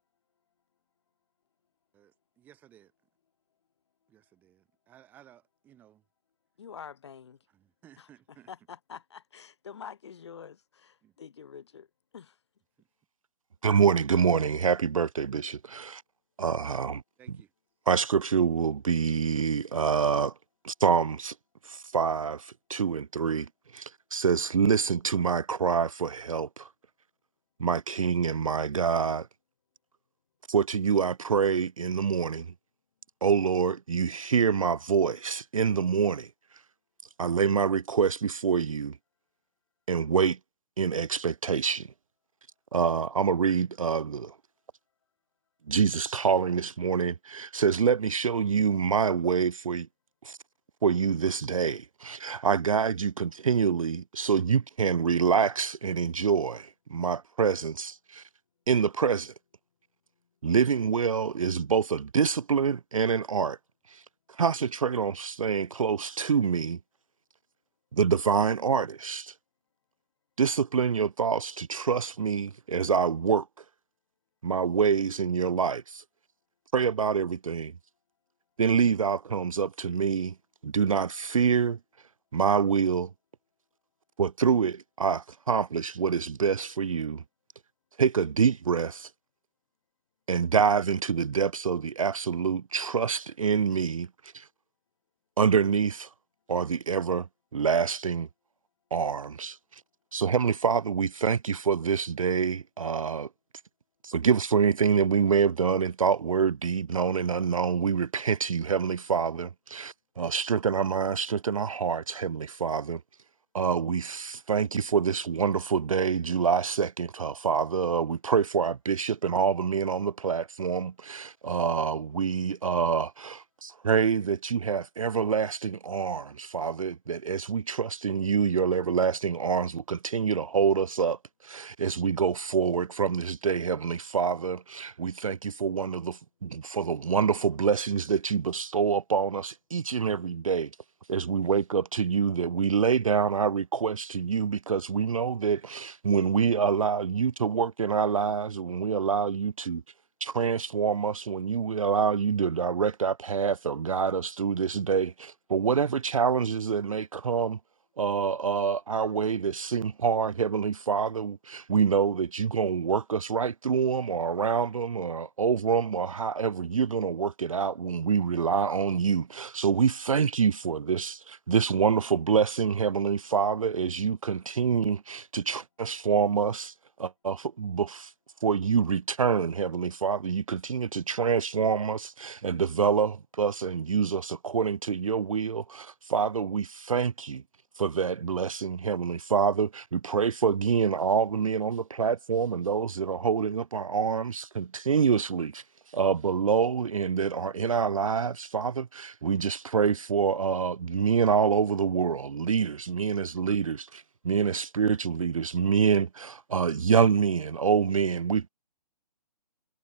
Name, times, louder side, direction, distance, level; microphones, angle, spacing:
voice 1, 1.9-2.9 4.1-6.0 7.5-8.5 11.0-11.2 12.8-12.9 17.2-17.5, right 11 dB, 10° right, 5.1 m, -58 dB
voice 2, 6.6-7.4 8.0-8.1 8.5-11.9 12.1-12.4, left 7 dB, 40° left, 4.2 m, -46 dB
voice 3, 13.6-16.0 16.4-17.0 17.9-20.3 20.6-21.3 21.6-26.7 27.6-29.3 30.5-32.5 33.2-36.3 37.2-39.0 39.9-40.4 40.8-41.9 42.7-44.4 45.7-49.9 50.2-50.4 50.8-58.2 58.7-59.3 60.4-63.6 63.9-64.0 64.3-66.8 67.9-69.3 70.4-73.5 74.4-76.0 76.7-77.7 78.6-80.3 80.6-81.8 82.3-83.1 84.2-87.2 88.0-89.1 90.3-94.5 95.4-96.1 96.5-97.3 97.5-98.3 98.9-99.8 100.1-103.3 104.0-113.0 113.5-140.7 141.1-149.8 150.2-157.6 158.0-176.7 177.0-178.1 178.4-187.4 187.8-195.6 195.9-208.5, right 6 dB, 55° right, 0.8 m, -26 dB
hypercardioid pair, 175°, 21 cm